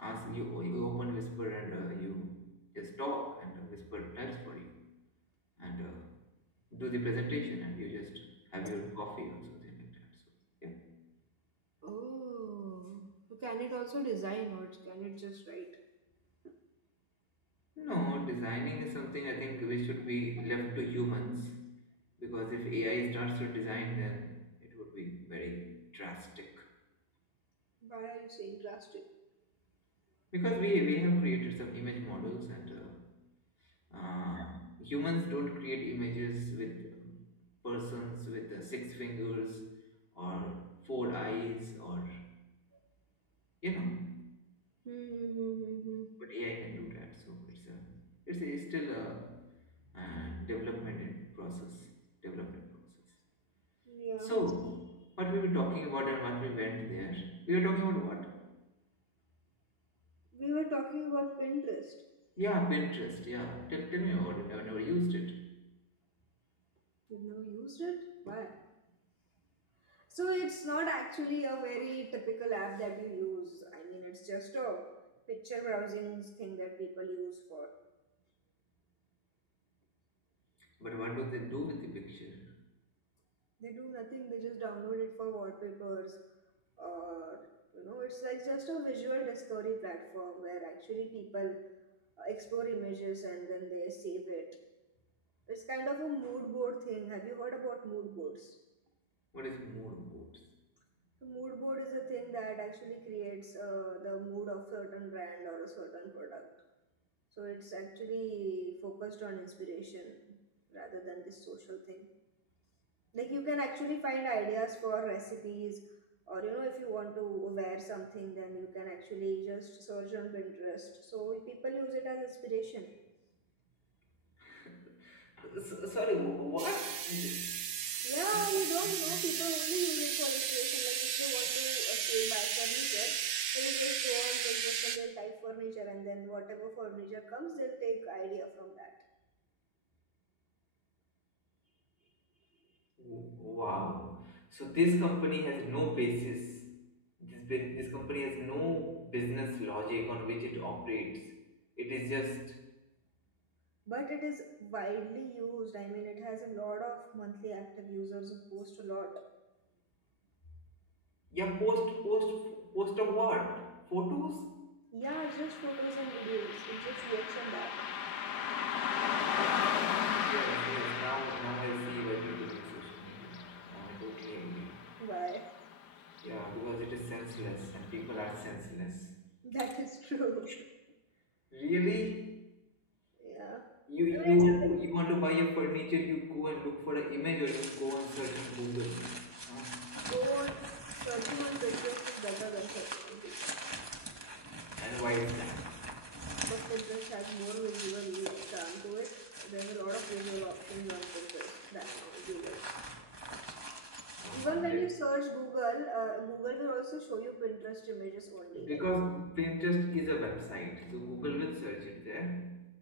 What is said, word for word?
ask you, you open Whisper and uh, you just talk, and uh, Whisper types for you, and uh, do the presentation, and you just have your coffee or something like that. So yeah, Oh, so can it also design or can it just write? no, designing is something I think we should be left to humans, because if A I starts to design, then it would be very drastic. Why are you saying drastic? Because we we have created some image models, and uh, uh, humans don't create images with persons with uh, six fingers or four eyes, or you know, Hmm. but A I can do that. So it's a it's, a, it's still a, uh development in process, development process. Yeah. So what we were talking about and what we went there, we were talking about what? We were talking about Pinterest. Yeah, Pinterest. Yeah, tell, tell me about it. I've never used it. You've never used it? Why? So it's not actually a very typical app that you use. I mean, it's just a picture browsing thing that people use for. But what do they do with the picture? They do nothing. They just download it for wallpapers, or you know, it's like just a visual discovery platform where actually people uh, explore images and then they save it. It's kind of a mood board thing. Have you heard about mood boards? What is mood boards? The mood board is a thing that actually creates uh, the mood of certain brand or a certain product. So it's actually focused on inspiration rather than this social thing. Like you can actually find ideas for recipes, or you know, if you want to wear something, then you can actually just search on Pinterest. So people use it as inspiration. S- sorry, what? Yeah, you don't know. People only use it for inspiration. Like if they want to uh, say buy furniture, they will just go on Pinterest and they'll type furniture, and then whatever furniture comes, they'll take idea from that. Wow. So this company has no basis. This, bu- this company has no business logic on which it operates. It is just, But it is widely used. I mean, it has a lot of monthly active users who post a lot. yeah, post, post, post of what? Photos? Yeah, it's just photos and videos. It just works on that. Yes, yes. Now, now I see why people use social media. Now I totally agree. Why? Yeah, because it is senseless and people are senseless. That is true. Really? Yeah. You I mean, you it's a bit. you want to buy a furniture, you go and look for an image, or you go and search on Google. Huh? Go on searching on Pinterest is better than searching on Google. And why is that? Because Pinterest has more visual charm to it. There's a lot of visual options on Pinterest than on Google. Even Uh, when you that- search Google, uh, Google will also show you Pinterest images only. Like, because Pinterest is a website, so Google will search it there.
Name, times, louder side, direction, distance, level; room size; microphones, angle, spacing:
voice 1, 0.0-2.4 2.7-4.7 5.6-6.0 6.7-10.0 10.6-10.8 17.8-21.6 22.2-24.3 24.6-26.7 30.3-33.1 33.9-37.2 37.6-39.7 40.1-42.3 43.6-44.2 46.2-47.9 48.3-49.4 49.9-51.9 52.2-52.7 54.2-58.5 62.4-65.4 80.8-82.5 99.3-100.3 124.4-127.6 128.0-128.4 143.0-146.7 147.2-151.3 151.8-152.6 161.3-164.6 170.2-174.8 176.2-179.2 181.5-182.4 183.9-189.2 189.4-189.8 194.7-195.8 204.2-204.8 208.6-212.6, equal, 30° left, 2.8 m, -36 dB
voice 2, 11.8-15.7 27.8-29.0 34.3-34.5 44.8-46.1 53.9-54.3 60.3-62.0 67.1-68.5 69.9-74.9 75.3-77.7 83.6-86.2 86.8-87.5 87.7-91.6 92.2-94.5 95.5-98.6 101.2-106.5 107.4-110.4 110.7-112.1 113.1-115.8 116.3-123.0 128.0-133.2 133.5-138.9 147.5-147.6 153.9-159.2 164.9-167.9 175.0-175.4 179.4-180.5 183.2-183.7 184.1-184.4 189.9-193.5 196.5-202.6 204.3-209.0, right 3 dB, 40° right, 1.0 m, -38 dB
sound 1, 126.6-135.0, right 9 dB, 75° right, 1.6 m, -35 dB
Car passing by, 165.1-175.9 176.2-176.3 177.2-177.4 177.9-178.0 178.5-178.6, left 8 dB, 60° left, 1.2 m, -36 dB
sound 2, 187.5-204.5, right 1 dB, 15° right, 1.1 m, -44 dB
28.0 x 15.5 x 3.1 m
omnidirectional pair, 2.2 m